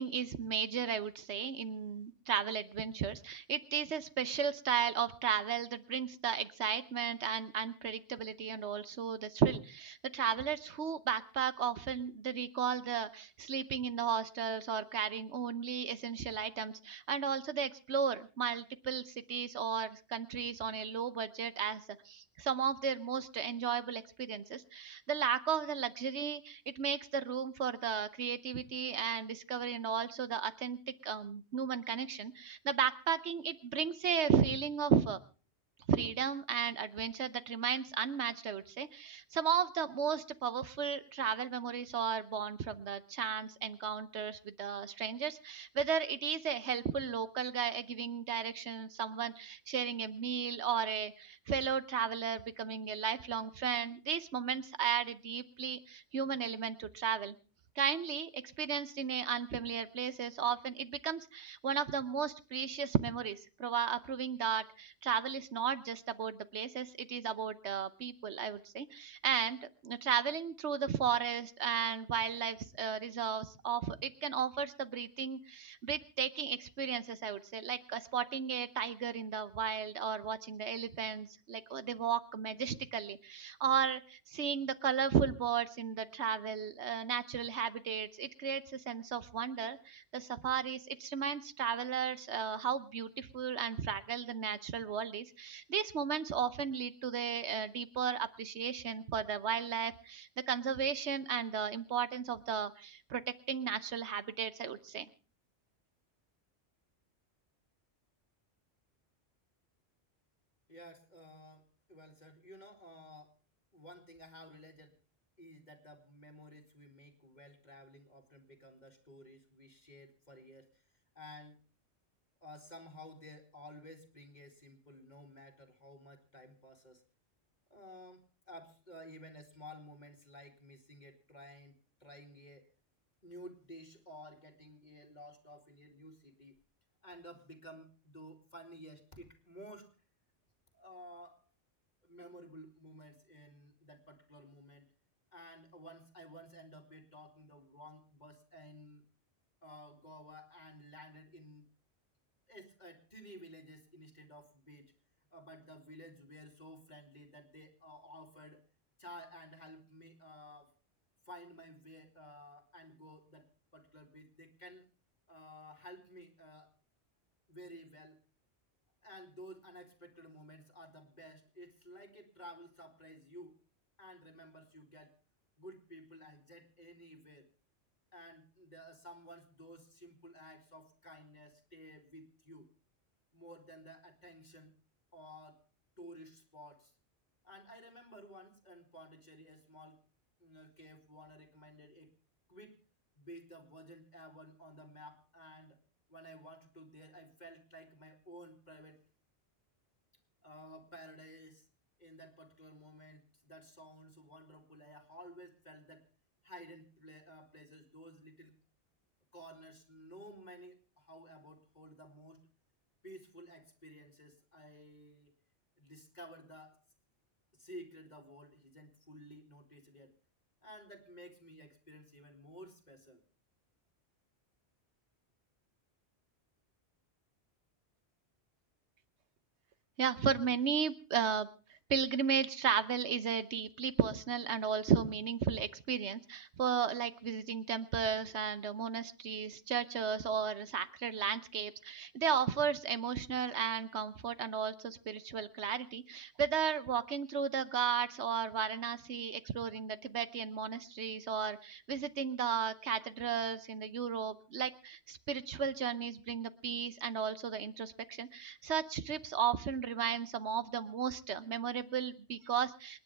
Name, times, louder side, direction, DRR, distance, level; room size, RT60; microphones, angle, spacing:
voice 1, 0.0-35.2 35.9-57.4 57.8-103.2 103.5-105.1 230.0-263.0, right 7 dB, 85° right, 13 dB, 1.2 m, -34 dB
voice 2, 110.7-113.3 113.7-115.0 115.4-121.6 122.4-127.0 127.7-132.7 133.2-136.5 137.0-139.9 140.7-141.4 142.0-144.9 145.3-149.0 149.6-151.7 152.5-154.9 155.3-158.6 159.0-160.7 161.2-164.9 165.3-166.7 167.5-168.2 169.0-173.6 174.0-175.1 175.6-177.5 178.1-182.7 183.3-184.7 185.1-185.6 186.0-186.9 187.4-190.0 190.4-192.1 192.5-192.8 193.1-195.8 196.1-199.0 200.4-201.7 202.0-206.1 206.4-208.6 209.3-212.4 213.0-215.3 215.8-216.8 217.5-220.1 220.6-223.2, equal, 40° left, 3 dB, 2.8 m, -54 dB
28.0 x 10.0 x 3.4 m, 0.37 s
omnidirectional pair, 1.1 m